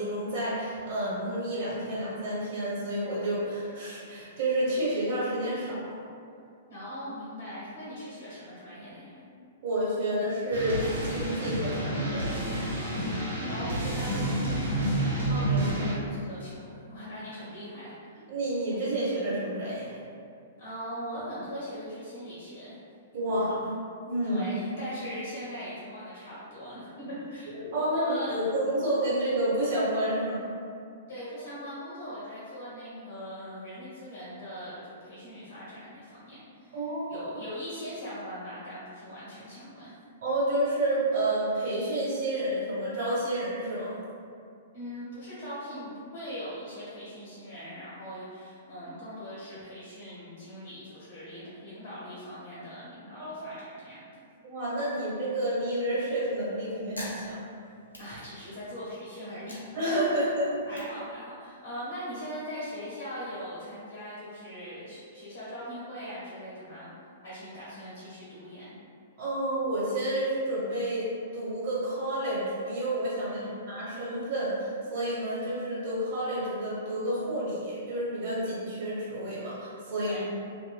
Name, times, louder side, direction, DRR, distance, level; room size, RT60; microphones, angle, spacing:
voice 1, 0.0-6.0 9.6-12.4 15.3-16.0 18.3-20.0 23.1-23.7 24.1-24.4 27.5-30.5 36.7-37.3 40.2-44.0 53.2-53.5 54.4-57.5 59.7-60.4 69.2-71.1 71.3-80.2, right 1 dB, 45° right, -8 dB, 1.1 m, -30 dB
voice 2, 6.7-9.2 13.4-18.1 20.6-22.7 23.2-23.6 24.2-28.5 31.1-36.8 37.1-39.9 44.7-54.2 58.0-66.9 67.2-68.8 73.3-73.6 80.0-80.3, equal, 50° left, -9 dB, 0.9 m, -40 dB
sound 1, 10.5-15.9, right 1 dB, 65° right, 0.9 m, -29 dB
sound 2, 56.3-58.8 59.2-61.8, left 1 dB, 85° left, 0.6 m, -46 dB
2.9 x 2.2 x 2.3 m, 2.3 s
figure-of-eight pair, 110°, 0 cm